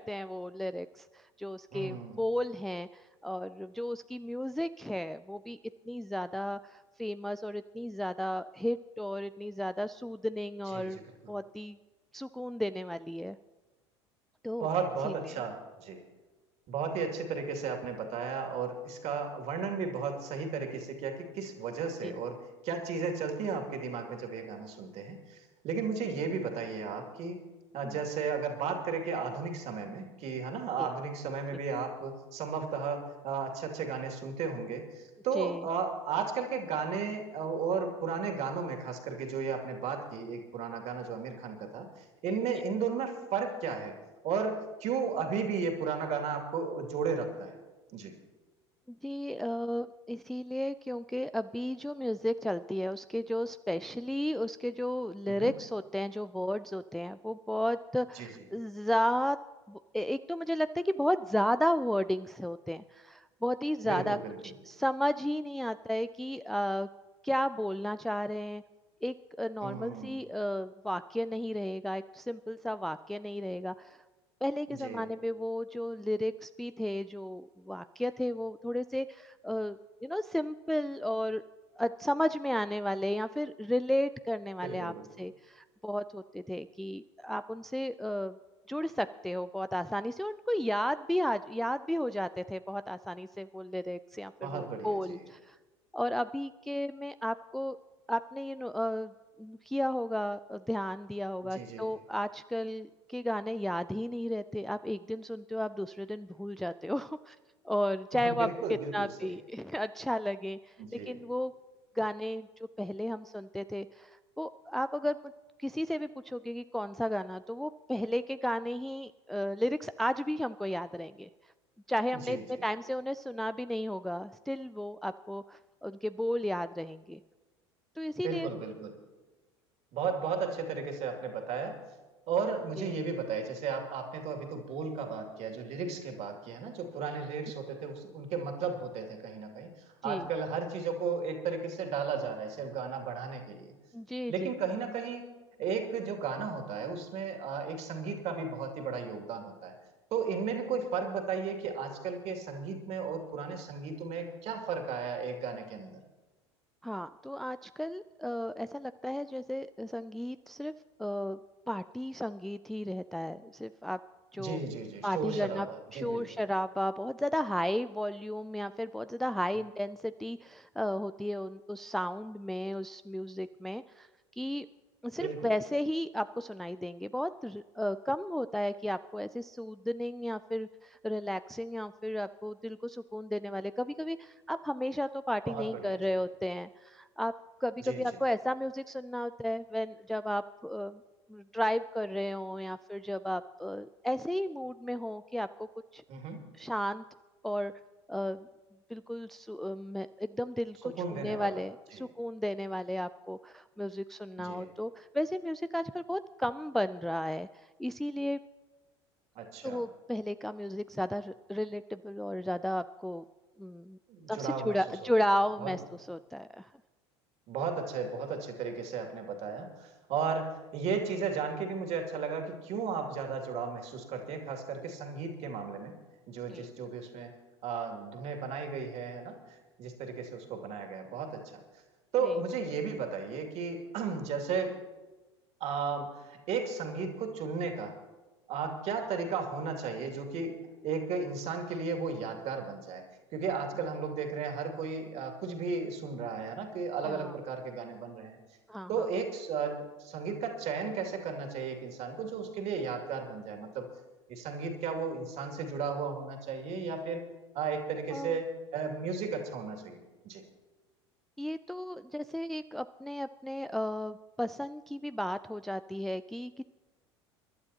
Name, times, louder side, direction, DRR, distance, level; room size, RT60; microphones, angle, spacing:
voice 1, 0.0-5.6 5.9-11.0 11.3-11.8 12.1-13.4 14.4-14.7 15.0-15.4 22.0-22.2 27.8-28.0 30.8-30.9 31.5-31.6 35.3-35.6 48.9-59.4 59.7-64.2 64.4-66.9 67.2-68.6 69.0-74.0 74.4-81.4 81.8-88.4 88.7-95.6 95.9-97.8 98.1-99.1 99.4-107.4 107.6-108.5 108.9-110.7 111.1-111.5 112.0-112.5 112.8-115.3 115.6-121.3 121.9-127.2 128.0-128.5 132.8-133.0 140.0-140.3 143.9-144.5 156.8-160.7 161.0-161.4 161.7-164.0 164.3-164.6 165.0-165.7 165.9-174.1 174.4-174.7 175.0-187.3 187.6-191.0 191.3-195.7 195.9-196.0 196.6-197.0 197.4-197.7 198.1-198.5 198.9-208.4 209.6-213.2 213.6-214.0 214.3-215.8 216.1-216.7 226.5-226.7 232.2-232.3 247.0-247.4 248.7-249.1 258.1-258.4 261.4-266.6, left 1 dB, ahead, 10 dB, 0.3 m, -34 dB
voice 2, 1.7-2.2 10.7-11.0 14.6-16.0 16.7-27.4 27.7-44.0 44.2-47.6 47.9-48.1 55.3-55.5 58.1-58.3 63.8-64.4 69.6-70.2 74.7-75.1 84.6-85.0 94.4-95.2 101.5-101.9 108.1-109.3 110.8-111.2 122.2-122.6 128.2-128.9 129.9-131.8 132.3-139.7 140.0-143.7 144.3-145.2 145.6-149.7 150.1-156.0 164.4-166.2 175.2-175.5 185.4-186.0 187.8-188.0 196.1-196.4 201.0-201.6 202.0-202.1 204.4-204.7 209.4-209.8 214.1-214.8 215.6-215.7 217.5-225.9 226.3-227.4 227.6-231.6 232.1-234.8 235.6-237.9 238.5-240.6 240.8-243.0 243.3-248.4 248.9-253.9 254.3-257.2 257.5-260.4, right 5 dB, 50° right, 4 dB, 2.5 m, -34 dB
27.5 x 11.5 x 2.9 m, 1.2 s
hypercardioid pair, 75°, 15 cm